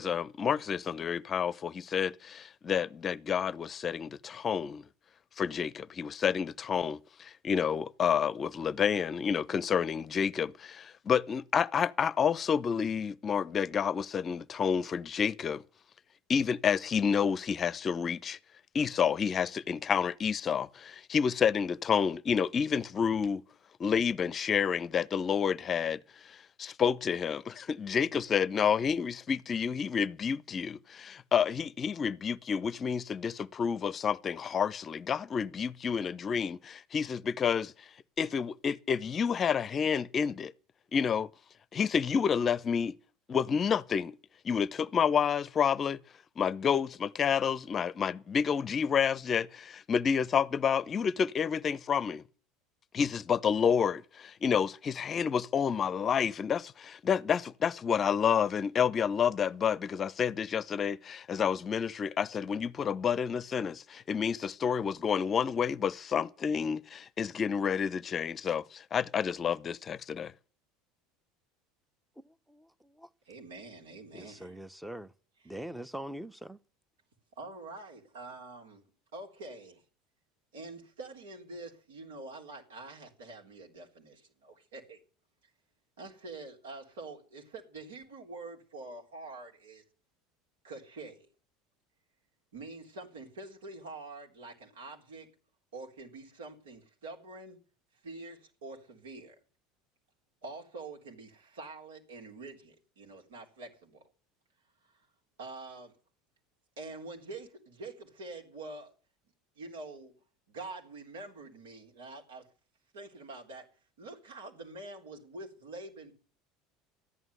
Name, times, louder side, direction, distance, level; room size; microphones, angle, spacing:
voice 1, 0.0-4.8 5.4-15.6 16.3-18.4 18.7-23.4 23.8-26.0 26.2-37.7 38.2-40.5 40.9-41.3 41.7-43.0 43.3-44.2 44.4-46.0 46.4-52.2 52.9-70.3, left 7 dB, 35° left, 0.7 m, -29 dB
voice 2, 72.2-73.1 74.1-75.1 75.4-76.6, right 1 dB, 5° right, 1.0 m, -43 dB
voice 3, 73.3-74.6 77.4-78.9 79.1-79.8 80.5-85.0 86.0-89.8 90.6-91.3 92.5-95.3 95.7-97.6 98.0-99.4 100.4-104.0 104.8-105.1 105.4-106.0 106.8-108.9 109.6-110.2 110.5-112.5 112.9-113.7 114.0-116.1, right 3 dB, 75° right, 3.8 m, -46 dB
14.0 x 11.0 x 8.1 m
hypercardioid pair, 75°, 0 cm